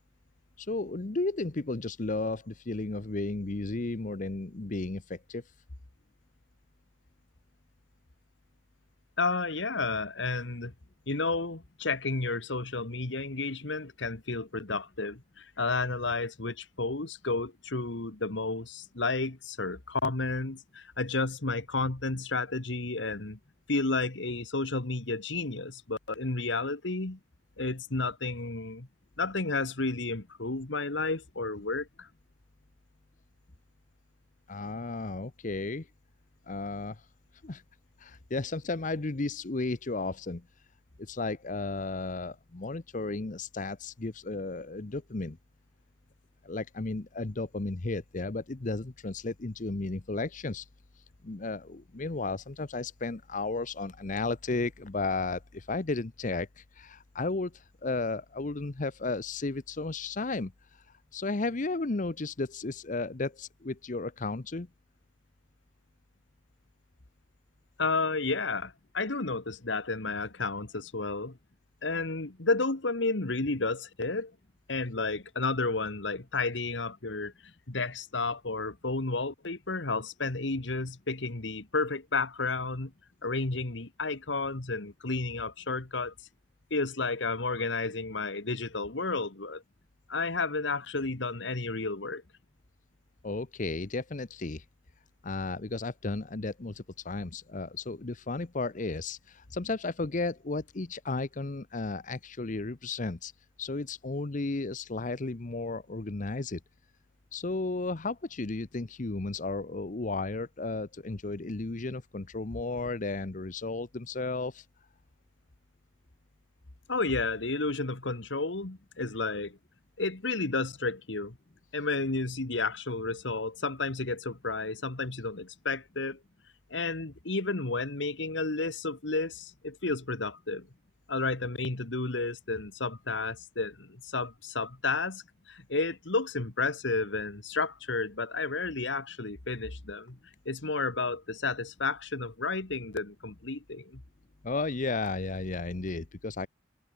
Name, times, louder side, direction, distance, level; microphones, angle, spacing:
voice 1, 0.6-5.4 34.5-35.9 36.5-37.1 37.4-37.6 38.0-40.5 41.0-45.4 46.4-50.7 51.0-64.7 93.2-94.6 95.2-103.3 103.6-106.6 107.3-114.7 144.4-146.5, left 3 dB, 45° left, 0.8 m, -34 dB
voice 2, 9.2-10.7 11.1-23.4 23.7-27.2 27.6-28.9 29.2-32.1 67.8-71.4 71.8-74.3 74.7-77.3 77.7-82.9 83.2-86.1 86.7-89.6 90.1-92.2 116.9-119.6 120.0-121.4 121.7-126.2 126.7-130.7 131.1-140.2 140.4-144.0, left 3 dB, 75° left, 1.7 m, -32 dB
head